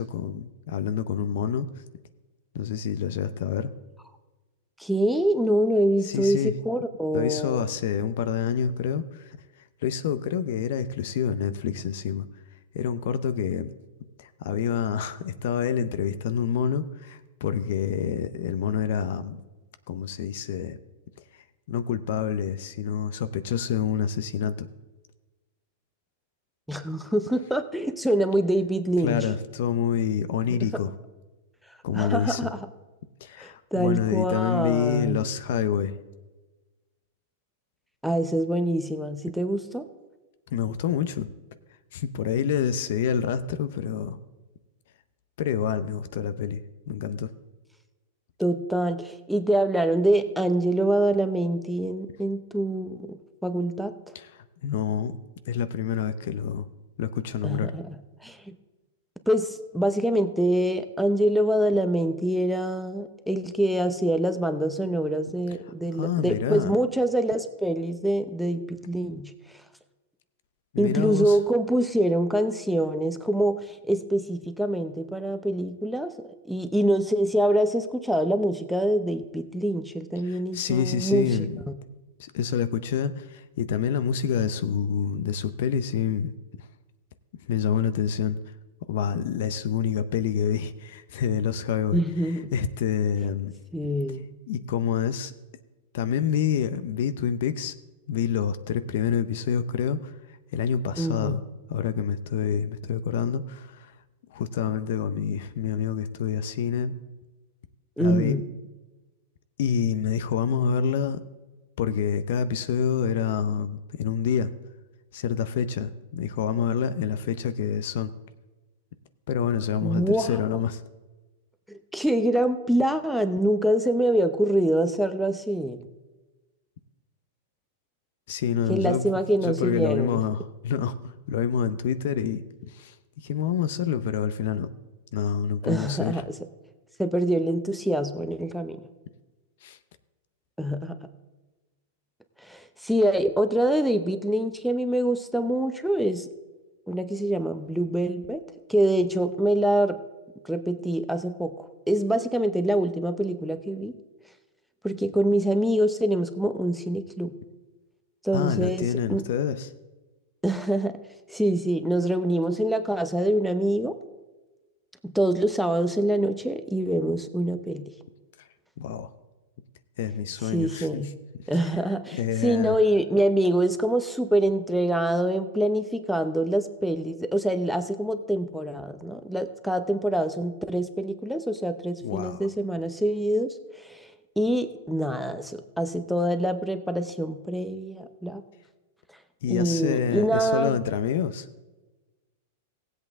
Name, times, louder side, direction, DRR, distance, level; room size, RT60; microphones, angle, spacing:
voice 1, 0.0-1.7 2.5-3.7 6.0-6.5 7.1-9.4 9.8-12.3 12.7-13.7 14.2-19.4 19.9-20.8 21.7-24.7 29.0-30.9 31.8-32.5 33.2-35.9 40.5-41.3 41.9-44.2 45.4-46.6 46.9-47.3 54.1-54.3 54.6-55.2 55.5-56.7 57.0-57.7 65.9-66.7 70.7-71.4 80.2-81.6 82.2-86.3 87.5-88.4 88.9-92.0 92.5-93.5 94.5-95.3 95.9-97.7 98.1-100.1 100.5-101.4 101.7-103.9 104.3-106.9 108.0-108.4 109.6-111.2 111.8-114.5 115.1-118.1 119.3-120.8 128.3-129.1 129.4-132.4 132.7-134.7 135.1-136.2 139.6-139.8 158.3-159.7 168.8-169.1 170.0-171.0 171.6-171.7 172.1-172.8 182.0-182.5 189.4-191.5, left 8 dB, 65° left, 13 dB, 0.6 m, -27 dB
voice 2, 4.8-7.7 26.7-29.3 31.9-32.6 33.4-35.3 38.0-39.9 48.4-53.2 53.4-53.9 57.4-58.0 58.2-58.5 59.3-69.3 70.8-76.1 76.5-81.5 91.9-92.5 93.7-94.2 101.0-101.4 108.0-108.4 119.8-120.4 121.7-125.9 128.7-130.2 135.6-136.2 137.0-138.8 140.6-141.0 142.5-146.2 146.9-148.4 148.7-150.0 150.5-151.5 151.9-153.9 154.8-157.3 158.2-159.2 160.4-160.9 161.3-163.9 165.0-167.9 170.4-171.1 171.5-183.5 183.9-184.0 184.4-188.4 189.5-190.8, right 1 dB, ahead, 8 dB, 0.7 m, -25 dB
16.0 x 8.0 x 3.6 m, 1.2 s
hypercardioid pair, 135°, 0 cm